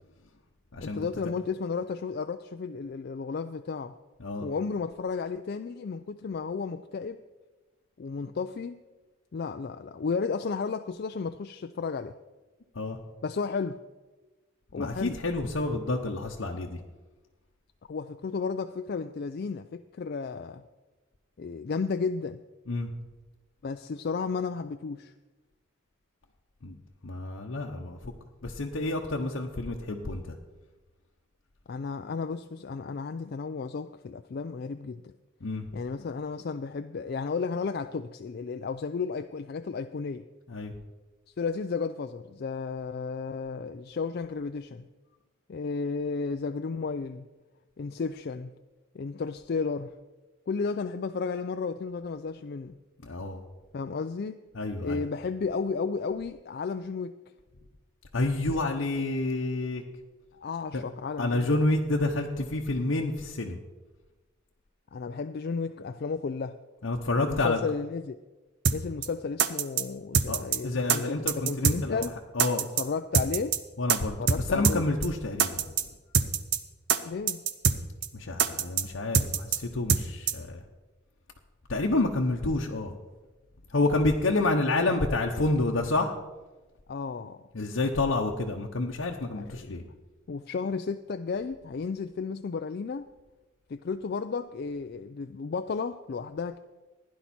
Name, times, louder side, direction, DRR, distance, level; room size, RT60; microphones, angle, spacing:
voice 1, 0.8-3.9 4.4-7.2 8.0-8.8 9.3-12.1 13.2-13.8 14.7-15.2 17.9-20.6 21.4-22.4 23.6-25.1 31.7-35.1 35.7-40.2 41.4-44.9 45.5-47.3 47.8-48.5 48.9-50.0 50.5-52.8 53.7-54.4 54.8-57.2 60.3-61.5 64.9-66.6 67.2-68.2 68.7-72.2 72.6-73.6 74.2-74.8 77.0-77.4 86.9-87.4 89.3-89.9 90.3-93.1 93.7-96.6, left 5 dB, 50° left, 8 dB, 0.4 m, -33 dB
voice 2, 14.8-16.8 22.7-22.9 26.6-26.8 27.0-28.1 28.4-30.4 35.4-35.6 40.5-40.7 53.0-53.4 54.5-55.0 58.1-59.8 60.7-60.8 61.2-63.6 66.8-67.6 70.3-72.0 72.3-72.6 73.8-75.6 78.1-80.6 81.7-82.9 83.7-86.1 87.5-89.8, left 2 dB, 65° left, 0 dB, 0.9 m, -29 dB
sound 1, 68.7-68.8 69.0-69.1 69.4-69.8 70.1-70.6 70.9-71.0 71.3-71.8 72.0-72.1 72.4-72.8 73.1-73.6 73.9-74.0 74.3-74.4 74.6-74.8 75.0-75.1 75.4-75.8 76.1-76.6 76.9-77.0 77.3-77.8 78.0-78.1 78.4-78.8 79.1-79.6 79.9-80.0 80.3-80.4, right 7 dB, 60° right, 0.7 m, -24 dB
16.0 x 10.5 x 4.3 m, 1.2 s
head